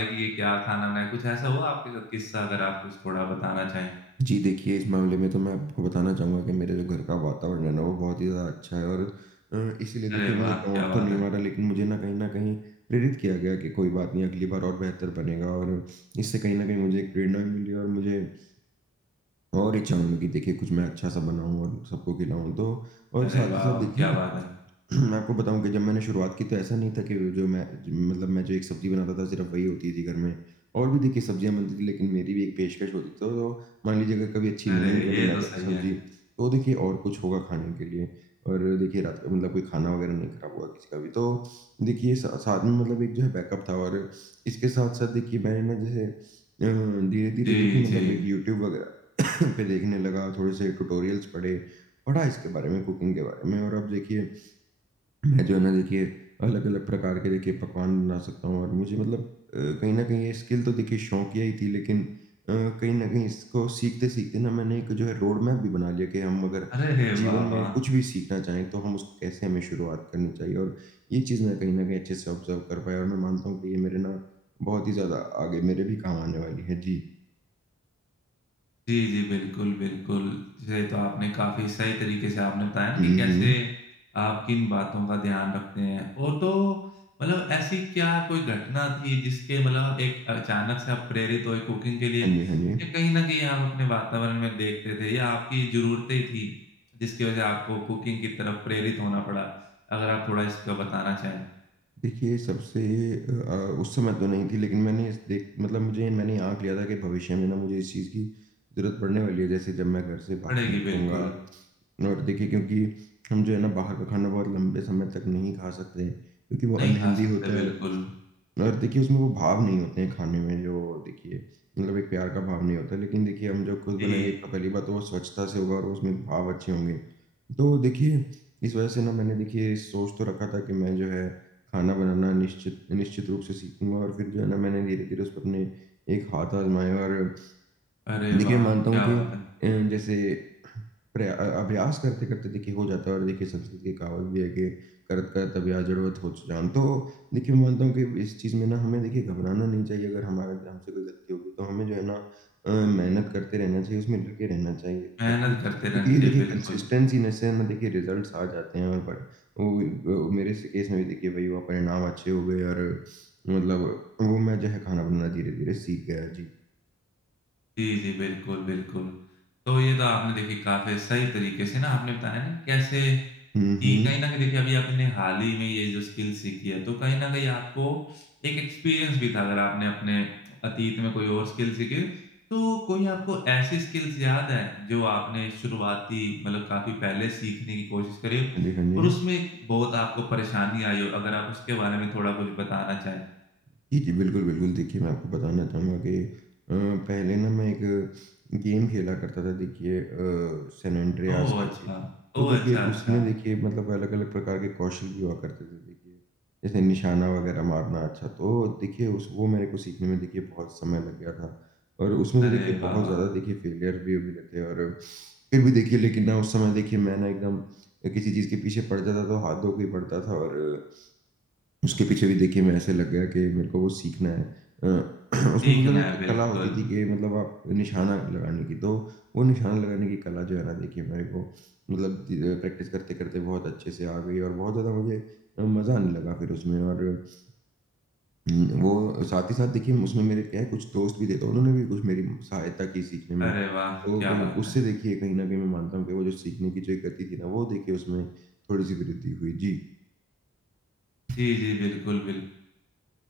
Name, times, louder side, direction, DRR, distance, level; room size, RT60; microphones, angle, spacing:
voice 1, 0.0-3.9 10.1-11.2 23.2-24.4 34.7-35.9 47.5-48.2 66.7-67.7 78.9-83.7 84.1-86.8 87.2-92.3 92.8-96.5 97.0-99.5 99.9-101.4 110.5-111.3 116.8-117.1 117.4-118.1 124.0-124.3 138.1-138.6 138.9-139.2 155.2-156.8 167.8-169.1 169.7-173.2 173.8-178.0 178.4-180.3 180.6-182.1 182.5-188.5 189.0-193.2 201.3-202.1 202.3-203.2 212.4-213.2 225.6-226.8 243.4-244.5 251.4-252.4, left 2 dB, 45° left, 2 dB, 0.9 m, -27 dB
voice 2, 4.2-9.1 9.5-12.6 12.9-18.3 19.5-22.8 23.1-24.2 24.9-30.4 30.7-33.6 33.8-36.0 36.4-38.1 38.5-46.1 46.6-48.9 49.2-51.6 52.1-54.3 55.2-56.1 56.4-59.3 59.5-62.1 62.5-66.7 67.1-70.7 71.1-74.2 74.6-77.0 83.0-83.6 92.2-92.8 102.0-108.3 108.8-111.3 112.0-112.9 113.3-116.1 116.5-117.7 118.6-121.4 121.8-127.0 127.6-128.3 128.6-131.3 131.7-135.7 136.1-137.5 138.3-139.3 139.6-140.4 140.6-140.7 141.1-144.7 145.1-147.0 147.3-152.2 152.6-155.6 156.0-159.2 159.6-166.5 173.5-174.2 188.5-189.1 193.9-196.3 196.7-201.7 202.4-206.2 206.6-211.5 212.0-217.6 218.0-220.8 221.8-224.5 224.8-225.0 225.3-229.0 229.3-231.5 231.9-235.2 235.6-237.2 238.5-243.6 244.0-248.3 248.7-249.8 251.3-251.4, right 3 dB, 35° right, 7 dB, 0.4 m, -26 dB
7.9 x 3.2 x 4.6 m, 0.78 s
head